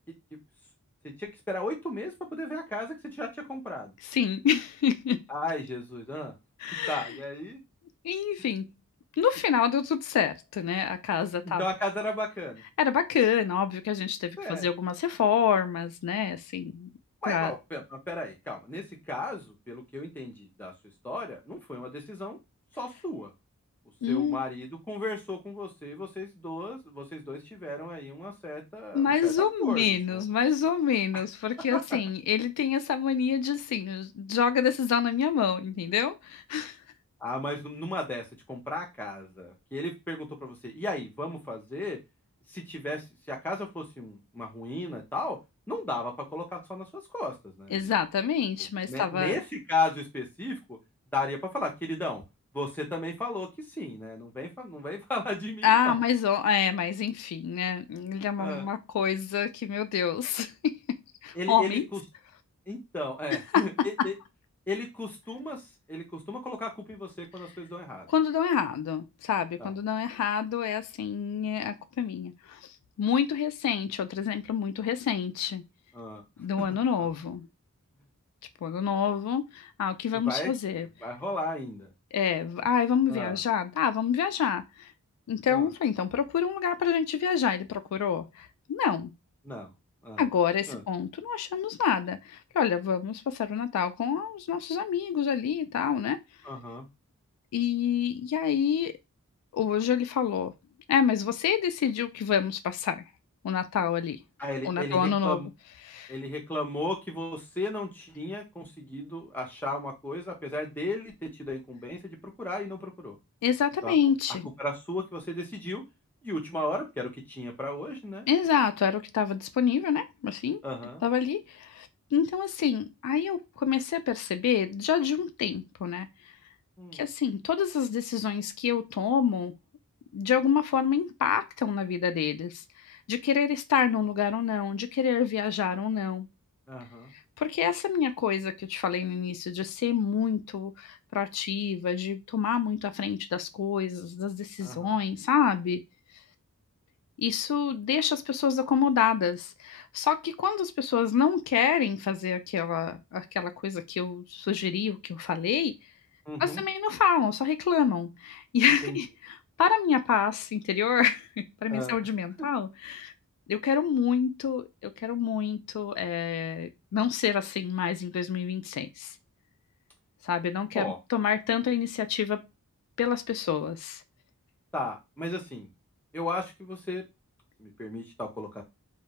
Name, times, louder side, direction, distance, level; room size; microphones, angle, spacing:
voice 1, 1.0-3.9 5.3-6.3 6.9-7.6 11.4-12.6 14.4-14.7 17.2-20.7 21.0-22.4 22.8-23.3 24.1-29.3 29.6-29.8 30.1-30.2 31.1-31.2 31.7-31.8 37.2-42.0 42.5-45.4 45.7-47.8 48.9-50.8 51.1-52.2 52.5-55.9 58.4-58.7 61.3-62.0 62.7-64.1 64.7-68.1 69.6-69.7 75.9-76.2 77.0-77.1 80.1-80.5 81.0-81.9 83.1-83.4 85.5-85.7 89.4-89.7 90.0-90.2 90.7-90.8 96.4-96.9 104.4-105.5 106.1-113.2 113.8-113.9 114.6-115.8 116.2-118.3 120.6-121.0 126.8-127.0 136.7-137.1 144.6-144.9 156.3-156.6 158.8-159.0 161.7-162.0 170.7-171.0 174.7-175.7 176.1-177.0 177.6-178.6, left 2 dB, 10° left, 0.6 m, -35 dB
voice 2, 4.0-5.2 6.6-7.2 8.0-8.6 9.2-11.6 12.8-16.9 17.3-17.5 24.0-24.4 28.9-36.8 47.7-49.4 55.6-60.5 60.9-61.9 63.5-63.6 68.1-72.6 73.0-75.6 76.4-77.5 78.6-80.9 82.1-84.9 85.3-89.1 90.2-96.2 97.5-98.9 99.5-100.5 100.9-103.0 103.4-104.2 104.6-105.5 105.8-106.2 113.4-114.5 118.3-120.6 121.0-126.1 126.9-129.6 130.1-136.3 137.4-145.8 147.2-155.7 156.4-159.1 159.6-163.1 163.5-169.1 170.2-172.4 173.0-174.0, left 8 dB, 85° left, 0.3 m, -27 dB
2.2 x 2.1 x 2.8 m
head